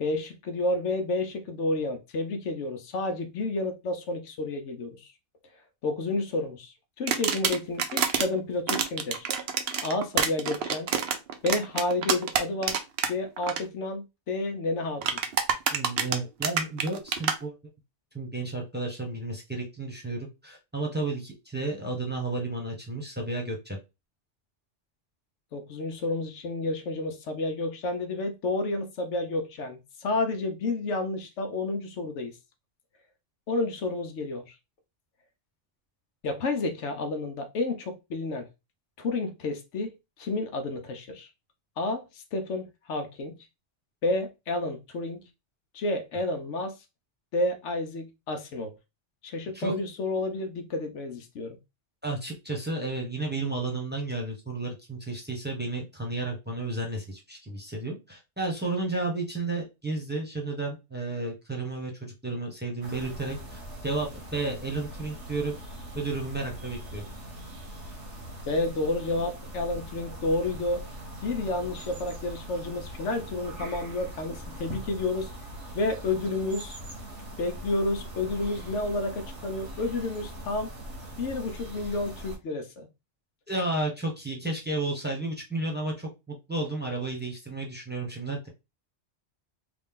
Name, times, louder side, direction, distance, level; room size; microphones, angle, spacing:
voice 1, 0.0-5.1 5.8-9.3 9.8-10.9 11.4-12.8 13.0-15.2 25.5-32.3 33.5-34.5 36.2-38.5 39.0-39.9 40.2-41.3 41.8-43.4 44.0-45.2 45.7-46.7 47.3-48.7 49.2-51.6 68.5-70.8 71.2-75.3 75.7-76.8 77.4-80.7 81.2-82.9, left 2 dB, 85° left, 1.1 m, -30 dB
sound 1, 7.1-8.2 8.7-13.1 13.4-13.6 15.0-17.3, right 7 dB, 65° right, 0.8 m, -27 dB
voice 2, 15.7-17.5 18.1-23.8 49.5-49.7 52.0-65.5 65.9-67.0 83.5-88.5, right 2 dB, 10° right, 1.0 m, -32 dB
sound 2, 62.8-82.4, equal, 85° right, 1.4 m, -41 dB
3.5 x 2.5 x 3.6 m
omnidirectional pair, 1.2 m